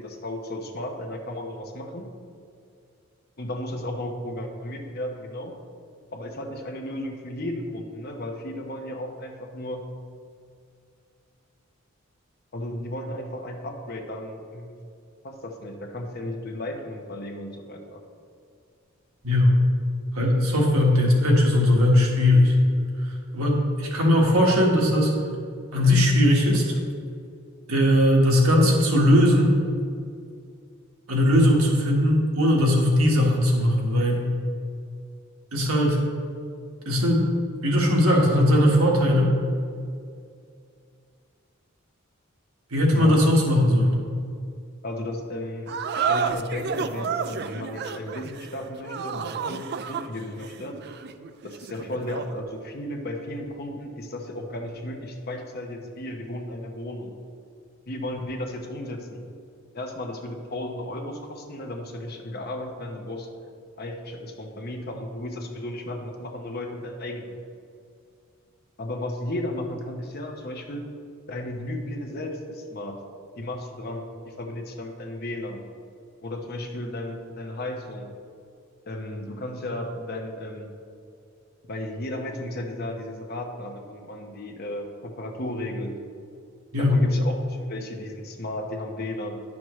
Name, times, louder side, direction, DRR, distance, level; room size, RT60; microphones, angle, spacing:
voice 1, 0.0-2.1 3.4-5.5 6.1-9.9 12.5-14.8 15.2-18.0 42.9-43.3 44.8-50.8 51.4-57.1 57.9-59.3 59.7-63.3 63.8-67.4 68.8-70.9 71.3-73.0 73.4-75.6 76.2-78.1 78.9-80.7 81.6-85.9 86.8-89.4, left 1 dB, 45° left, 3 dB, 0.9 m, -34 dB
voice 2, 20.1-22.6 23.3-25.1 25.7-26.8 27.7-29.5 31.1-34.2 35.5-36.0 36.8-37.2 37.6-39.3 42.7-43.9 86.7-87.0, left 1 dB, 85° right, -1 dB, 1.5 m, -19 dB
sound 1, 45.7-52.4, right 6 dB, 50° right, 0.3 m, -31 dB
10.5 x 6.1 x 3.1 m, 2.3 s
head